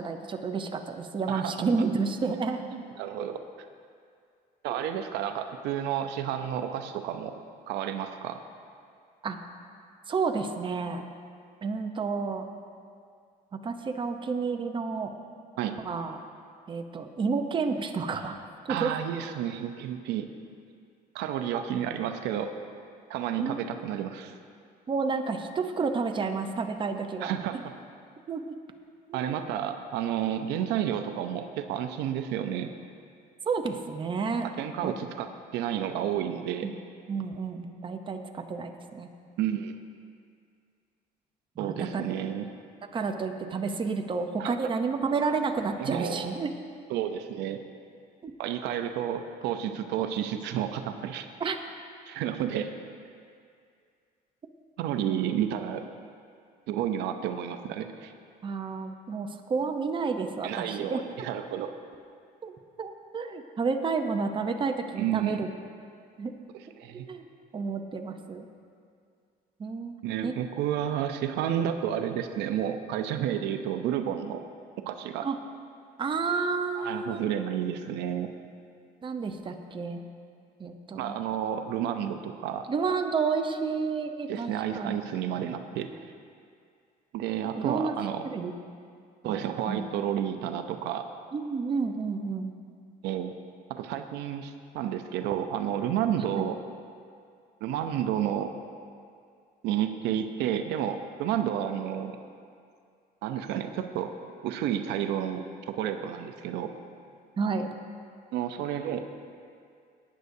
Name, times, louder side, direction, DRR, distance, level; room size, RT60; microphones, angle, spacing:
voice 1, 0.0-2.6 9.2-9.4 10.1-11.1 11.6-12.5 13.6-15.1 15.8-16.2 16.7-18.4 18.7-18.9 21.5-21.6 23.4-23.6 24.9-27.6 28.3-28.5 29.1-29.4 33.5-34.5 34.8-34.9 36.6-36.7 37.1-39.1 41.6-42.1 42.9-46.5 48.2-48.3 51.4-51.6 55.1-55.4 58.4-61.0 62.4-65.5 66.2-66.3 66.9-67.2 67.5-68.5 69.6-69.9 70.2-70.3 75.2-75.4 76.0-77.4 79.0-80.0 80.6-81.2 82.7-84.5 84.7-85.0 87.6-87.9 88.2-88.5 89.2-89.3 89.7-89.8 91.3-92.5 96.4-96.5 107.4-107.7, right 4 dB, 30° right, 5 dB, 0.7 m, -30 dB
voice 2, 1.3-1.7 2.7-3.4 4.6-7.4 7.7-8.4 15.6-15.8 18.7-20.3 21.1-22.5 23.1-24.4 27.2-27.5 29.1-32.7 34.6-36.7 39.4-39.7 41.6-42.5 44.4-44.5 45.8-46.4 46.9-47.6 48.4-51.5 52.1-52.7 54.8-55.8 56.7-58.1 60.4-61.7 65.0-65.5 66.8-67.1 70.0-74.4 74.9-75.3 76.8-78.3 81.0-82.7 84.3-85.9 87.1-88.3 89.2-91.1 93.0-93.3 93.7-96.6 97.6-98.6 99.6-102.2 103.2-104.1 104.4-106.7 108.3-109.3, right 10 dB, 90° right, 7 dB, 0.6 m, -31 dB
17.5 x 9.4 x 2.7 m, 2.3 s
cardioid pair, 110°, 17 cm